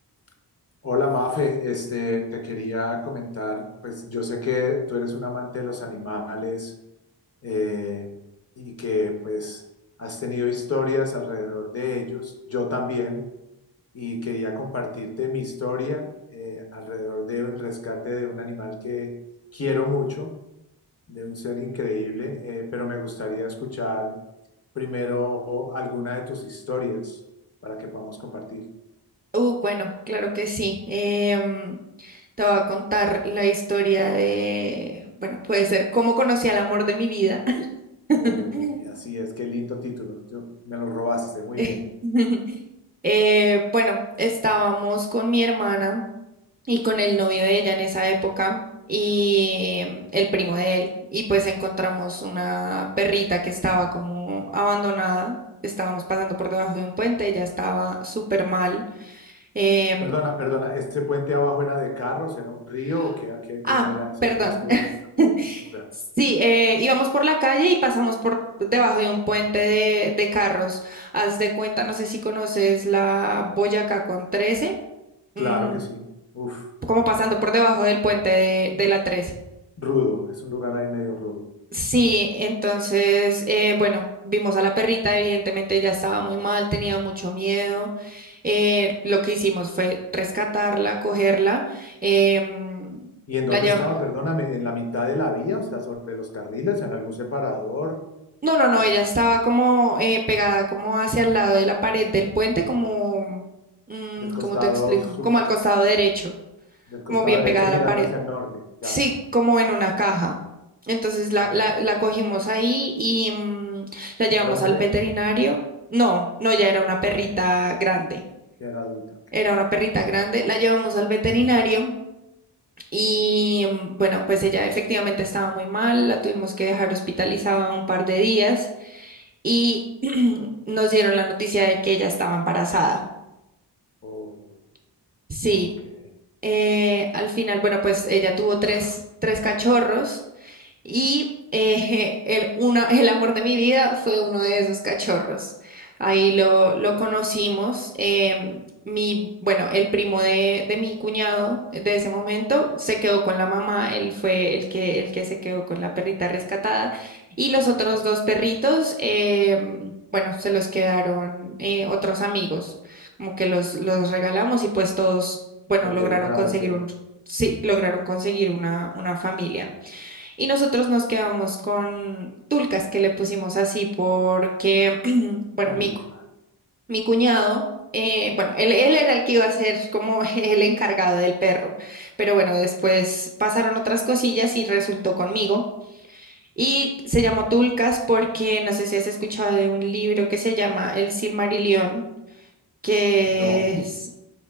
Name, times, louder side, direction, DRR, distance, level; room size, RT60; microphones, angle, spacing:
voice 1, 0.8-6.7 7.4-8.1 8.6-9.6 10.0-13.2 13.9-19.1 19.5-20.3 21.1-24.1 24.8-27.2 27.6-28.6 38.2-41.8 60.0-64.9 65.2-65.3 65.7-65.8 75.4-76.0 76.3-76.7 78.7-78.8 79.8-81.4 93.3-98.0 104.2-105.3 106.9-109.0 111.3-111.5 114.4-114.9 118.6-119.0 134.0-134.4 135.5-135.6 138.7-138.9 157.7-157.8 165.8-166.8 175.6-175.9 193.3-193.8, left 3 dB, 35° left, 3 dB, 0.5 m, -28 dB
voice 2, 29.3-37.7 38.1-38.8 41.6-41.8 42.0-42.6 43.0-46.0 46.7-48.6 48.9-55.4 55.6-60.1 63.6-63.9 64.2-65.7 66.2-74.7 75.4-75.8 76.9-79.3 81.7-93.1 93.5-93.8 98.4-103.4 103.9-106.3 107.1-108.1 108.8-110.4 110.8-115.6 115.9-118.2 119.3-121.9 122.9-133.0 135.3-135.7 136.4-141.3 141.5-148.6 148.9-165.4 165.7-166.9 167.3-175.9 176.9-177.6 177.9-185.6 186.1-192.0 192.8-193.9, right 1 dB, 25° right, 1 dB, 0.3 m, -22 dB
3.9 x 2.9 x 2.2 m, 0.92 s
wide cardioid pair, 60°, 41 cm